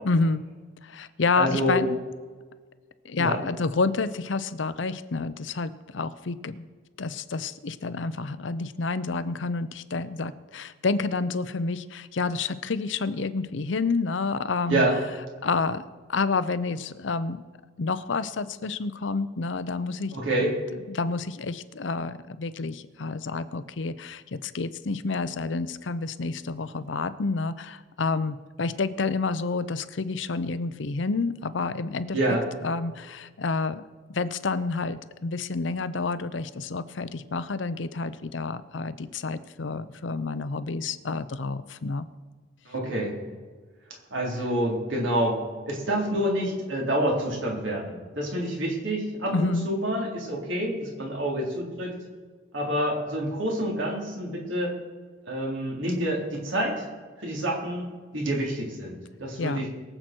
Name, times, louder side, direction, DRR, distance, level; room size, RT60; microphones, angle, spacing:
voice 1, 0.0-0.4 0.8-2.0 3.0-6.7 7.0-14.9 15.4-15.8 16.1-17.4 17.8-20.1 20.9-32.2 32.6-33.8 34.1-42.1 49.3-49.7 59.4-59.7, left 4 dB, 70° left, 14 dB, 0.7 m, -29 dB
voice 2, 1.3-1.8 3.2-3.4 14.7-15.0 20.1-20.5 32.1-32.4 42.7-43.1 44.1-45.4 45.7-51.9 52.5-54.7 55.3-56.8 57.2-57.9 58.1-59.7, right 1 dB, 80° right, -2 dB, 3.7 m, -27 dB
23.0 x 7.8 x 4.5 m, 1.5 s
head